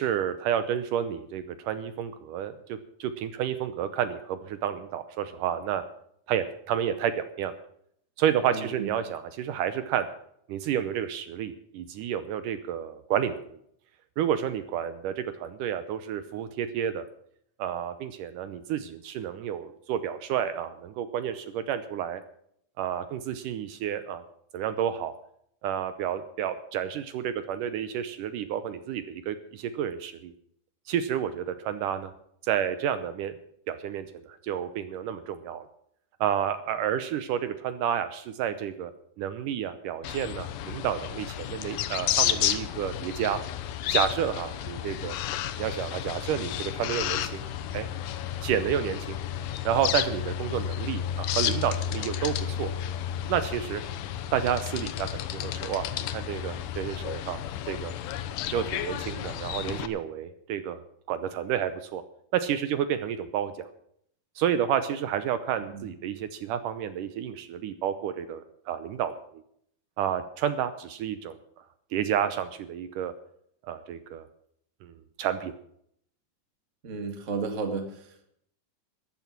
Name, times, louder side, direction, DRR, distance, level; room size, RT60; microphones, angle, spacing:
voice 1, 0.0-5.8 6.3-7.5 8.2-10.1 10.5-13.4 14.2-17.1 17.6-22.2 22.8-24.2 24.5-25.1 25.6-30.3 30.9-32.1 32.4-33.4 33.7-35.7 36.2-38.9 39.2-43.4 43.9-45.2 45.6-47.5 47.7-47.9 48.4-49.2 49.6-52.7 53.3-53.8 54.3-55.9 56.1-57.4 57.7-57.9 58.5-60.8 61.1-62.0 62.3-63.7 64.4-69.1 70.0-71.4 71.9-73.1 73.6-74.3 74.8-75.5, right 9 dB, 75° right, 12 dB, 2.3 m, -30 dB
voice 2, 8.5-8.9 65.6-65.9 76.8-78.3, right 4 dB, 30° right, 6 dB, 1.6 m, -34 dB
sound 1, 40.0-59.9, left 11 dB, 80° left, 2.4 m, -32 dB
14.5 x 11.0 x 6.0 m, 0.68 s
omnidirectional pair, 4.0 m